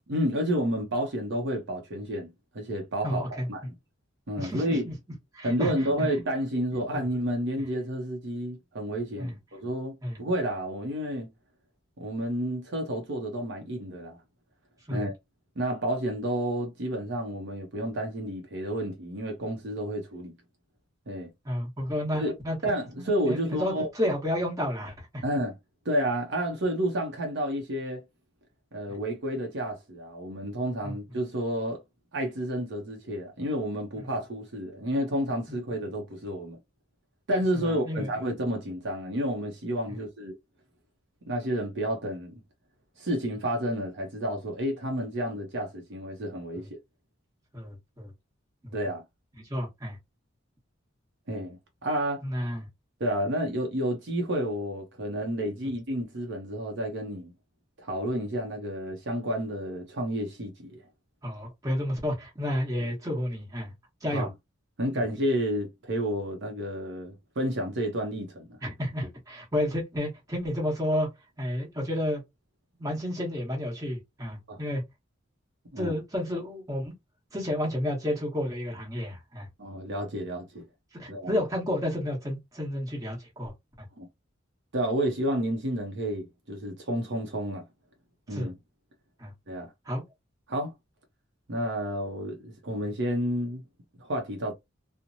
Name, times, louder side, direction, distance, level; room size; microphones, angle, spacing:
voice 1, 0.1-3.7 4.3-4.9 5.4-11.3 12.0-14.2 14.9-15.1 15.6-20.3 21.1-21.3 22.2-22.4 22.6-23.9 25.2-25.5 25.8-28.0 28.7-31.8 32.1-36.6 37.3-40.3 41.2-42.4 43.0-46.8 48.7-49.0 51.3-52.2 53.0-57.3 57.8-60.8 64.1-64.3 64.8-68.6 74.5-74.6 75.7-76.0 79.6-80.6 81.1-81.4 84.0-84.1 84.7-87.6 88.3-88.5 89.5-89.7 90.5-90.7 91.5-93.6 94.0-94.5, equal, 60° right, 0.7 m, -30 dB
voice 2, 3.0-3.7 4.4-4.9 5.3-6.1 6.9-7.0 9.2-9.3 10.0-10.2 14.9-15.1 21.4-22.6 23.3-25.2 28.9-29.0 30.8-30.9 34.0-34.1 37.6-38.1 39.9-40.0 46.5-46.7 47.5-48.1 49.5-50.0 52.2-52.6 61.2-63.7 64.0-64.3 64.9-65.0 68.6-71.1 71.4-72.2 72.8-74.8 75.8-76.9 77.3-79.5 80.9-83.5 88.3-88.5 89.2-89.3 89.9-90.0, left 1 dB, 20° right, 1.1 m, -31 dB
2.9 x 2.1 x 2.5 m
head